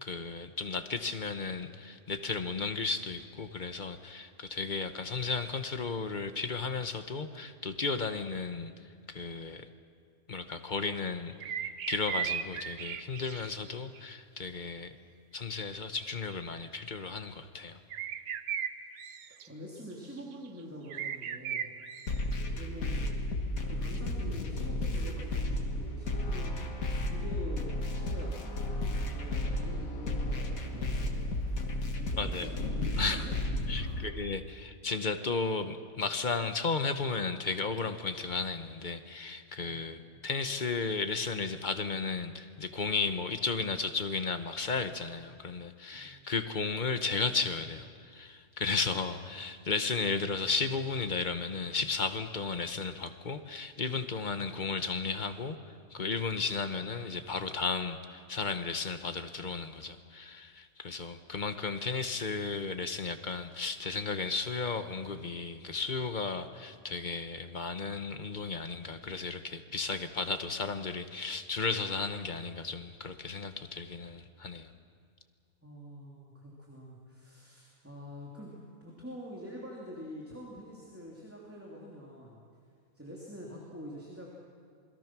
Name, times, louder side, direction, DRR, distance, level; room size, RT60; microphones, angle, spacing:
voice 1, 0.0-8.7 9.1-9.7 10.3-11.6 11.9-15.0 15.3-17.8 32.2-32.5 33.0-33.3 33.7-55.6 55.9-74.7, left 4 dB, 35° left, 9 dB, 1.1 m, -34 dB
sound 1, 11.4-13.7 14.0-14.1 16.0-16.3 17.1-17.2 17.9-19.5 20.2-20.5 20.9-22.3 22.9-23.0, right 8 dB, 80° right, 1.3 m, -37 dB
voice 2, 19.3-21.7 22.5-23.1 23.6-26.6 27.0-34.0 45.9-46.3 75.6-82.4 82.9-84.3, equal, 10° right, -4 dB, 2.9 m, -46 dB
War behind the Hills, 22.1-34.1, left 1 dB, 70° left, 2.2 m, -33 dB
27.5 x 21.5 x 6.1 m, 2.1 s
omnidirectional pair, 1.5 m